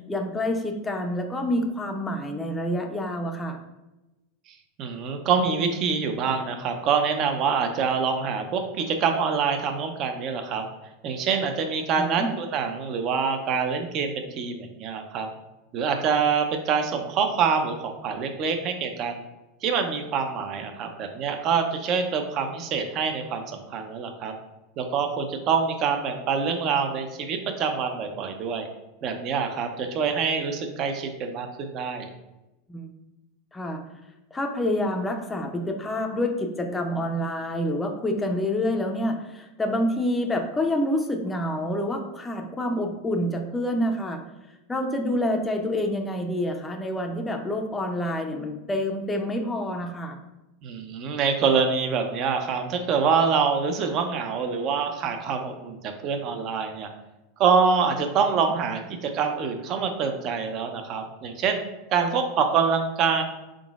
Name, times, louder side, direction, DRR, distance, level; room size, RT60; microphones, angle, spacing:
voice 1, 0.1-3.6 12.0-12.3 32.7-32.9 33.5-33.8 34.3-44.2 44.7-50.2, left 1 dB, 15° left, 3 dB, 0.5 m, -27 dB
voice 2, 4.8-10.7 11.0-15.3 15.7-19.2 19.6-24.3 24.8-28.7 29.0-32.1 50.6-56.9 57.4-61.6 61.9-63.2, right 6 dB, 45° right, 5 dB, 0.6 m, -25 dB
3.9 x 3.7 x 2.4 m, 0.98 s
supercardioid pair, 120°, 0 cm